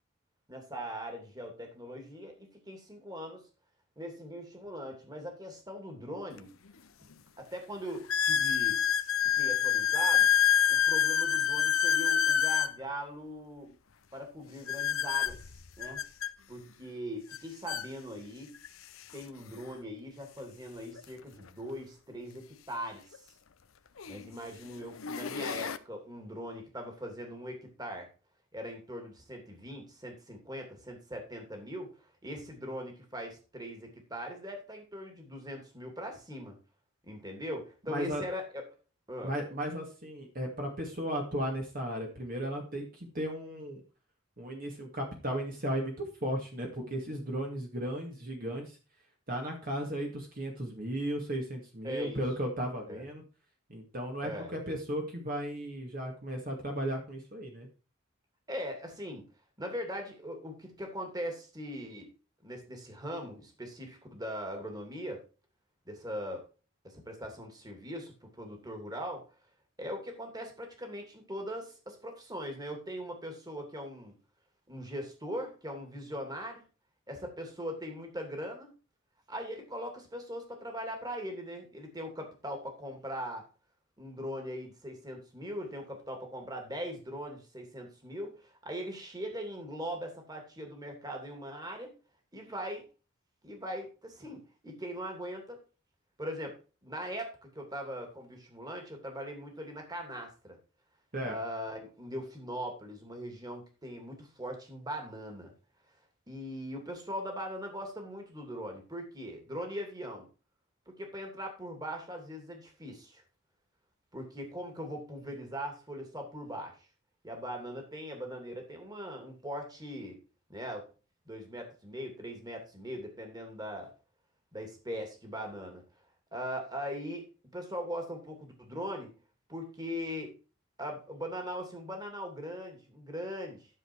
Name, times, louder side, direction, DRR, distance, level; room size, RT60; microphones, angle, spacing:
voice 1, 0.5-3.4 4.0-6.5 7.4-8.8 9.4-10.3 10.7-13.7 14.1-15.4 15.8-16.0 16.5-18.5 19.1-23.3 24.1-28.1 28.5-36.6 37.0-38.4 39.1-39.3 51.8-52.2 52.9-53.0 54.2-54.5 58.5-59.3 59.6-62.1 62.4-65.2 65.9-66.4 66.8-69.3 69.8-74.1 74.7-76.6 77.1-78.7 79.3-83.4 84.0-91.9 92.3-92.9 93.4-95.6 96.2-100.6 101.2-105.5 106.3-110.3 110.9-113.2 114.1-116.9 117.2-120.2 120.5-120.9 121.3-123.9 124.5-125.8 126.3-127.3 127.5-129.1 129.5-130.3 130.8-133.7, equal, 20° right, 3 dB, 2.7 m, -40 dB
sound 1, 6.4-6.5 7.1-7.2 8.1-12.7 14.7-16.3 17.3-17.4 17.7-17.9 18.6-18.7 21.0-21.1 23.1-23.2 24.0-24.3 24.8-25.8, left 9 dB, 80° left, 0.8 m, -27 dB
voice 2, 37.9-38.2 39.2-43.8 44.4-48.7 49.3-53.2 53.7-57.7 101.1-101.4, equal, 40° right, 1 dB, 2.1 m, -35 dB
12.0 x 6.9 x 4.7 m, 0.34 s
head